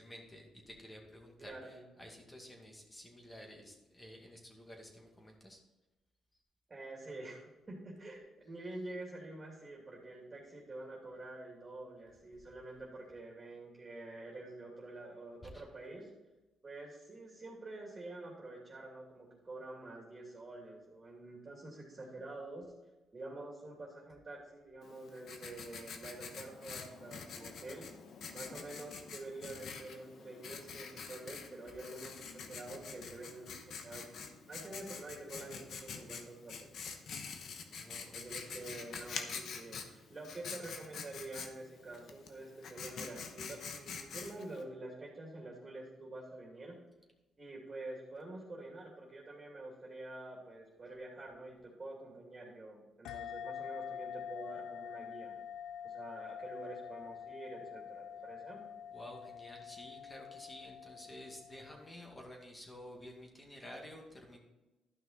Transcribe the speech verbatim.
Mente, y te quería preguntar, Claro. ¿hay situaciones similares eh, en estos lugares que me comentas? Eh, sí, ni bien llegues a Lima, sí, porque el taxi te van a cobrar el doble, así, solamente porque ven que eres de otro lado, otro país, pues sí, siempre se llegan a aprovechar, ¿no? Como que cobran más diez soles, o en casos exagerados, digamos, un pasaje en taxi, digamos, desde el aeropuerto hasta tu hotel, más o menos debería de ser entre diez y quince soles, pero hay algunos exagerados que te ven, o sea, hacen eso, ¿no? Y te cobran incluso cincuenta soles. No, Así que, no, sí, sí. Lo que te recomendaría en ese caso, sabes que sería, mira, diga- dime lo de las fechas en las cuales tú vas a venir y pues podemos coordinar, porque yo también me gustaría pues poder viajar, ¿no? Y te puedo acompañar yo. Entonces, más o menos también te puedo dar como una guía, o sea, a qué lugares podemos ir, etcétera, ¿te parece? Wow, genial, sí, claro que sí. Entonces déjame, organizo bien mi itinerario, termino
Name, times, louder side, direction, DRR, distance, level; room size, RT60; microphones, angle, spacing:
voice 1, 0.0-5.6 15.5-15.6 37.8-38.8 53.1-53.2 58.9-64.4, left 1 dB, 15° left, 1 dB, 2.2 m, -52 dB
voice 2, 1.4-1.8 6.7-16.1 16.6-22.7 23.1-27.9 28.3-34.0 34.5-36.7 37.7-46.7 47.4-55.4 55.8-58.6, right 2 dB, 30° right, -3 dB, 2.7 m, -47 dB
Writing, 24.8-44.6, left 5 dB, 65° left, 1.1 m, -46 dB
sound 1, 53.0-62.1, left 8 dB, 85° left, 0.3 m, -46 dB
12.0 x 5.7 x 4.2 m, 1.1 s
cardioid pair, 90°, 0 cm